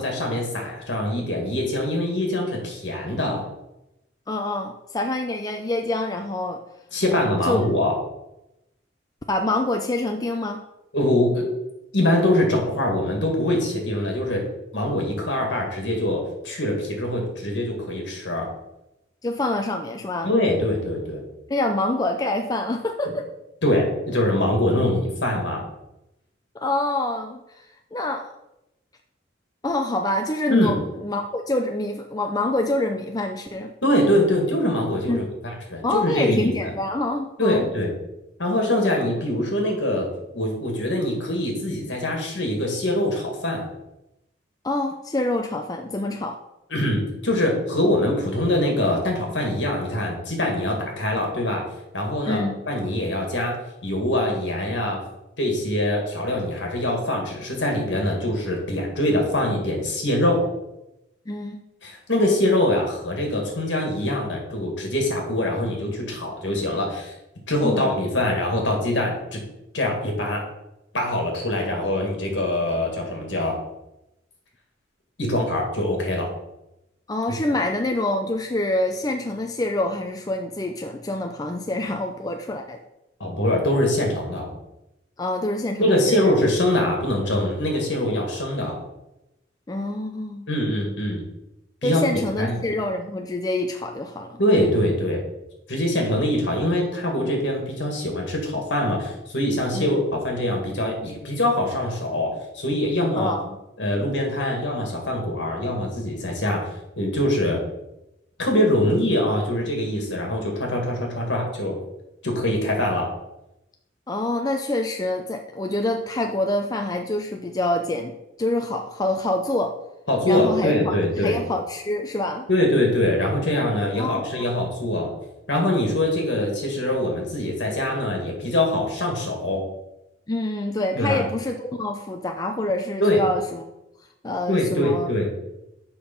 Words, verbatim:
在上面撒上一点椰浆，因为椰浆是甜的。嗯嗯，撒上一点椰椰浆，然后切半个芒果，把芒果切成丁吗？我一般都是整块儿，我们都不会切丁的，就是芒果一克二瓣，直接就去了皮之后，直接就可以吃。就放到上面是吧？对对对对。这叫芒果盖饭了。对，就是芒果糯米饭嘛。哦，那。哦，好吧，就是糯芒果就着米饭，芒芒果就着米饭吃。对对对，就是芒果就着米饭吃，哦，就是这个意思。简单哈。对对，然后剩下你比如说那个，我我觉得你可以自己在家试一个蟹肉炒饭。哦，蟹肉炒饭怎么炒？就是和我们普通的那个蛋炒饭一样，你看鸡蛋你要打开了，对吧？然后呢，饭你也要加油啊、盐呀。这些调料你还是要放，只是在里边呢，就是点缀的放一点蟹肉。嗯，那个蟹肉呀，和这个葱姜一样的，就直接下锅，然后你就去炒就行了。之后倒米饭，然后倒鸡蛋，这这样一扒扒好了出来，然后你这个叫什么叫一装盘就 OK 了。哦，是买的那种就是现成的蟹肉，还是说你自己蒸蒸的螃蟹，然后剥出来的？哦，不是，都是现成的。哦，都是现成的。那个蟹肉是生的啊，不能蒸，那个蟹肉要生的。嗯嗯嗯嗯，就现成的蟹肉，然后直接一炒就好了。对对对，直接现成的一炒，因为泰国这边比较喜欢吃炒饭嘛，所以像蟹肉炒饭这样比较也比较好上手，所以要么、哦、呃路边摊，要么小饭馆，要么自己在家，嗯，就是特别容易啊，就是这个意思，然后就刷刷刷刷刷刷就就可以开饭了。哦，那确实在，我觉得泰国的饭还就是比较简，就是好好好做，好做，然后还好还有好吃，是吧？对对对，然后这样呢也好吃也好做。然后你说这个，其实我们自己在家呢也比较好上手。嗯，对，它也不是多么复杂，或者是需要什么呃什么。对对对。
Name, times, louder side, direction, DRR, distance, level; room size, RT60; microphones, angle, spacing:
voice 1, 0.0-3.4 6.9-7.9 10.9-11.5 11.9-14.4 14.7-18.5 20.2-21.2 23.6-25.6 30.5-30.8 33.8-36.7 37.4-37.9 38.4-40.1 40.3-43.7 46.7-51.6 51.9-53.6 53.8-55.0 55.4-60.4 61.8-67.1 67.5-69.4 69.7-70.4 70.9-73.6 75.2-76.3 83.2-84.5 85.8-88.8 90.5-91.2 91.8-92.0 92.4-92.6 94.4-95.2 95.7-103.3 103.8-106.6 107.0-107.6 108.4-111.8 112.2-113.1 120.1-121.4 122.5-125.1 125.5-129.6 131.0-131.2 133.0-133.2 134.5-135.3, left 1 dB, 70° left, 1 dB, 2.1 m, -23 dB
voice 2, 4.3-6.6 7.1-7.6 9.3-10.6 19.2-20.3 21.5-23.3 26.5-27.6 27.9-28.3 29.6-33.7 35.1-35.3 35.8-37.7 44.6-46.4 52.3-52.6 61.3-61.6 67.6-67.9 77.1-82.8 85.2-86.3 89.7-90.5 91.8-94.4 99.7-100.0 103.2-103.6 110.2-110.3 114.1-118.1 118.4-119.7 120.3-122.5 124.0-124.5 130.3-133.6 134.2-135.1, left 2 dB, 20° left, 4 dB, 0.4 m, -26 dB
6.8 x 5.5 x 5.3 m, 0.90 s
head